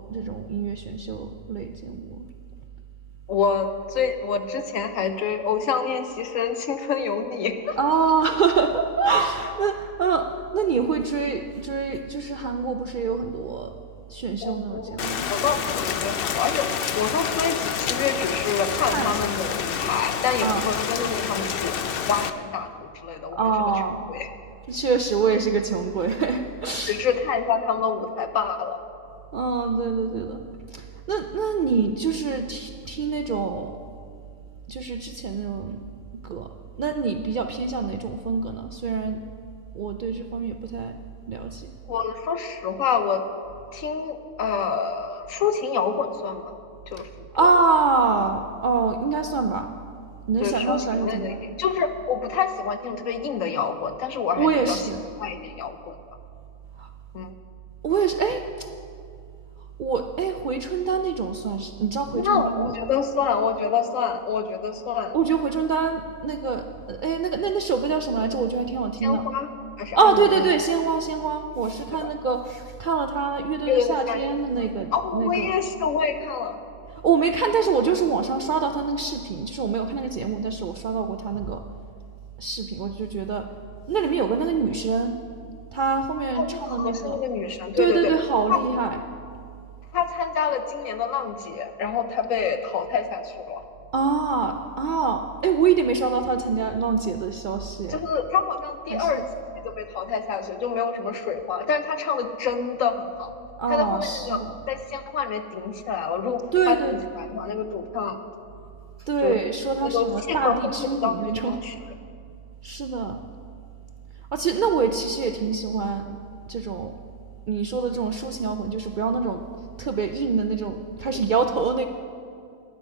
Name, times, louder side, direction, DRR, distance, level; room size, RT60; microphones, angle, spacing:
voice 1, 0.1-2.3 7.8-13.7 14.1-15.3 18.8-19.1 20.4-20.7 23.4-24.0 24.7-27.0 29.3-30.4 30.7-33.7 34.7-35.8 36.2-36.5 36.8-39.3 39.7-41.0 41.3-41.7 47.3-49.7 50.3-51.5 54.4-55.0 56.8-56.9 57.8-58.7 59.8-62.7 65.1-69.2 70.0-75.5 77.0-81.6 82.4-83.5 83.9-85.2 85.7-87.2 87.8-89.0 93.9-98.0 98.9-99.2 103.6-104.5 106.5-107.0 109.0-111.6 112.6-113.2 114.3-116.2 116.5-116.9 117.5-119.4 119.8-121.9, right 5 dB, 65° right, 6 dB, 0.4 m, -25 dB
voice 2, 3.3-7.8 14.4-15.0 15.3-16.7 16.9-23.4 23.6-23.7 24.1-24.3 26.9-28.8 41.9-43.3 43.7-46.6 46.9-47.1 47.3-47.5 50.4-54.8 55.2-56.2 57.1-57.3 62.1-65.2 69.0-69.5 69.8-70.5 71.9-72.1 73.7-74.2 74.6-76.6 86.4-88.1 88.5-88.6 89.9-93.6 97.9-99.2 99.6-103.3 103.7-104.4 104.7-108.2 109.2-109.4 109.8-111.7, left 6 dB, 90° left, 9 dB, 1.2 m, -27 dB
Rain, 15.0-22.3, left 7 dB, 60° left, 0.6 m, -28 dB
12.0 x 10.0 x 5.9 m, 2.4 s
omnidirectional pair, 1.3 m